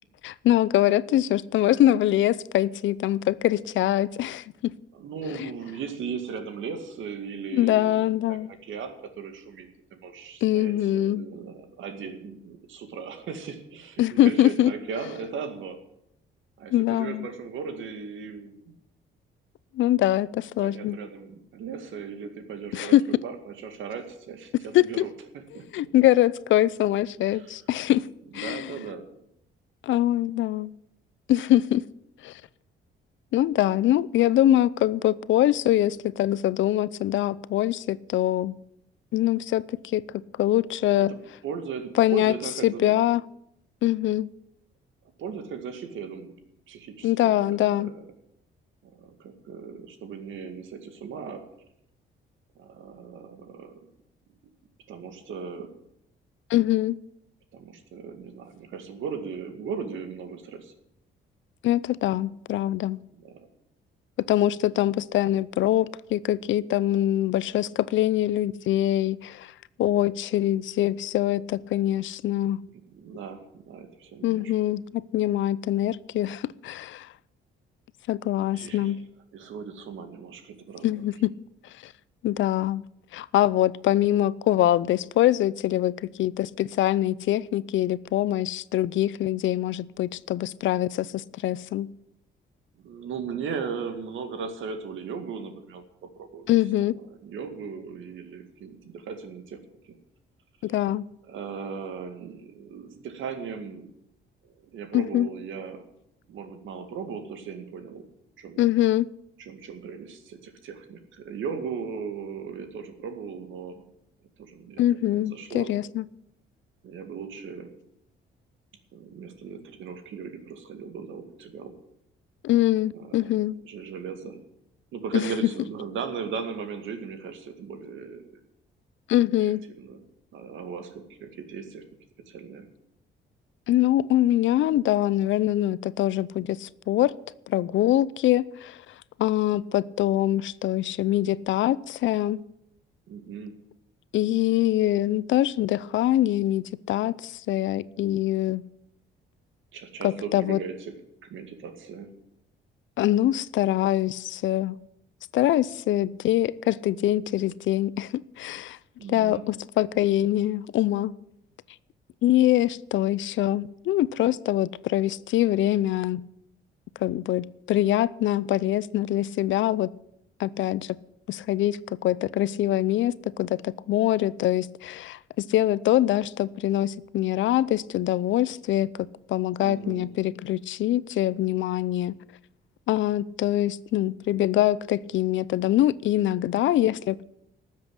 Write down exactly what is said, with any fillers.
Ну, говорят еще, что можно в лес пойти, там покричать. Ну, если есть рядом лес, э, Да, или да. о океан, который шумит, ты можешь стоять, Мгм. э, один с утра и кричать на океан- это одно. А если ты живешь в Да. большом городе и Ну да, это у тя нет сложно. рядом леса, или ты пойдешь в городской парк, начнешь орать, тя тя заберут. Городской сумасшедший. Да-да-да. Ой, да. Ну да, ну, я думаю, как бы пользу, если так задуматься, да, о пользе, то, ну, всё-таки как Это лучше польза эт польза- понять это как за себя. Мгм. Польза- это как защита, я думаю, психическая, Да, как, да. э, а, как, э, чтобы не не сойти с ума. А, потому что Мгм. потому что, не знаю, мне кажется, в городе в городе много стресса. Это да, правда. Да. Потому что там постоянные пробки какие-то, м, большое скопление людей, очереди. Всё это, конечно Да, да, это всё немножко Мгм. Отнимает энергию. И Согласна. и сводит с ума немножко, это правда. Да. А вот помимо кувалды, используете ли вы какие-то специальные техники или помощь других людей, может быть, чтобы справиться со стрессом? Ну, мне, э, много раз советовали йогу, например, попробовать там, Мгм. э, йогу или какие-нибудь дыхательные техники. Да. А, и с дыханием я пробовал, Мгм. я, может быть, мало пробовал, потому что я не понял, в чём Мгм. в чём в чём прелесть этих техник. Йогу я тоже пробовал, но тоже мне это не Мгм. зашло. Интересно. Я бы лучше, э, вместо тренировки йоги просто сходил бы в зал, потягал, М. а, Мгм. же железо. Ну, по крайней мере, с в данный в данный момент жизни, мне кажется, это более Мгм. эффективно. А а у вас каки какие-то есть техники специальные? Ну, у меня, да, наверно, ну, это тоже будет спорт, прогулки, а, потом что еще? Медитация. Мгм. И, ну, тоже дыхание, медитация и Ча часто вы как-то вот прибегаете к медитации? А, ну, стараюсь, э, стараюсь, э, де каждый день, через день для Мгм. успокоения ума. И что еще? Ну, и просто вот провести время как бы приятно, полезно для себя. Вот опять же, сходить в какое-то красивое место, куда-то к морю, то есть сделать то, да, что приносит мне радость, удовольствие, как помогает меня Мгм. переключить, э, внимание. А, то есть, ну, прибегаю к таким методам. Ну, и иногда, если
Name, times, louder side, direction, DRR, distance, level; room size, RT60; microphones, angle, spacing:
voice 1, 0.2-4.7 7.5-8.5 10.4-11.2 14.0-14.7 16.7-17.2 19.7-21.0 22.7-23.0 24.7-25.1 25.7-28.0 28.3-28.7 29.8-30.7 31.3-31.8 32.2-32.4 33.3-38.5 39.1-39.6 39.9-40.0 40.4-41.1 42.0-42.3 42.6-43.2 43.8-44.3 47.0-47.9 56.5-57.0 61.6-63.0 64.3-69.5 69.8-72.6 74.2-77.1 78.1-79.0 80.8-81.3 81.8-81.9 82.2-82.8 83.1-85.9 86.2-91.9 96.5-96.9 100.6-101.0 104.9-105.3 108.6-109.1 114.8-116.0 122.4-123.5 125.1-125.2 129.1-129.6 133.7-137.1 137.5-138.8 139.2-142.4 144.1-148.6 150.0-150.6 153.0-154.8 155.3-158.8 159.1-161.1 162.2-166.2 167.0-169.9 170.4-171.0 171.3-182.1 182.9-187.2, left 13 dB, 75° left, 20 dB, 0.6 m, -23 dB
voice 2, 4.9-15.8 16.6-18.6 20.6-23.0 23.2-25.6 27.3-27.5 28.3-29.0 40.9-41.1 41.4-42.9 45.2-46.3 46.7-48.0 48.8-51.5 52.6-53.7 54.9-55.7 57.5-60.7 63.1-63.5 64.7-64.8 72.7-74.5 78.5-79.0 79.3-81.0 92.8-96.5 96.8-96.9 97.2-99.6 101.3-103.9 104.4-105.9 106.3-108.1 108.4-108.6 109.4-113.8 114.4-114.8 115.1-115.7 116.8-117.7 118.9-121.7 122.9-123.4 123.6-124.4 124.9-128.4 129.8-130.0 130.3-131.8 132.3-132.7 143.1-143.5 149.7-150.9 151.2-152.1 159.0-159.4 179.6-180.1, right 6 dB, 75° right, 7 dB, 2.1 m, -37 dB
13.5 x 7.6 x 10.0 m, 0.78 s
cardioid pair, 90°, 20 cm